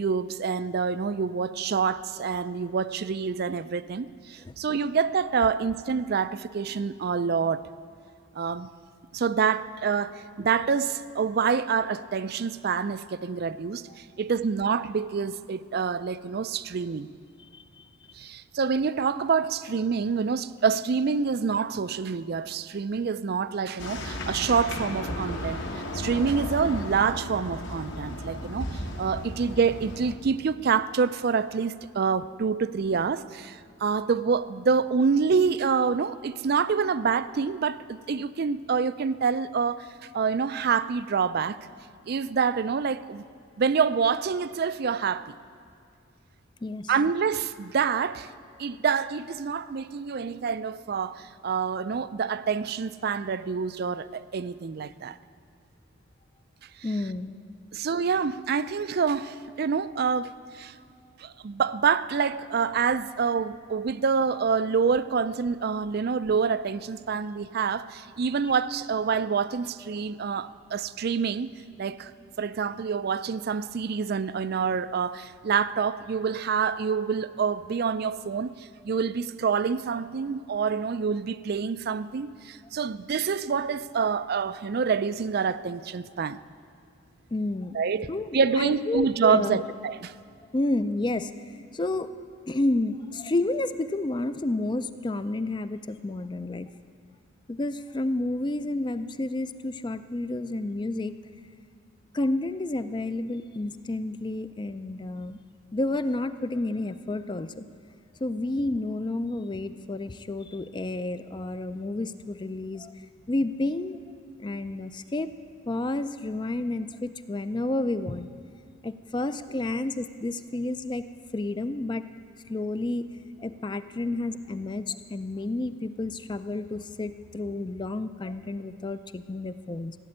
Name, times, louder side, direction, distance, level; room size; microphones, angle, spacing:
voice 1, 0.0-7.7 8.4-8.7 9.1-17.1 18.2-39.9 40.1-41.6 42.1-43.2 43.6-45.3 46.9-48.3 48.6-55.2 57.7-60.7 61.2-71.5 71.8-72.1 72.4-78.5 78.8-86.4 87.7-90.1, right 6 dB, 50° right, 0.4 m, -27 dB
sound 1, 23.8-30.2, left 1 dB, 65° left, 1.6 m, -34 dB
voice 2, 46.6-46.9 56.8-57.3 87.3-87.8 88.1-89.6 90.5-91.3 91.7-92.1 92.5-96.7 97.5-101.1 102.1-105.4 105.7-107.6 108.2-113.0 113.3-114.0 114.4-115.3 115.7-118.3 118.8-121.1 121.3-122.0 122.5-123.1 123.4-130.0, left 2 dB, 25° left, 0.4 m, -30 dB
15.5 x 7.6 x 10.0 m
head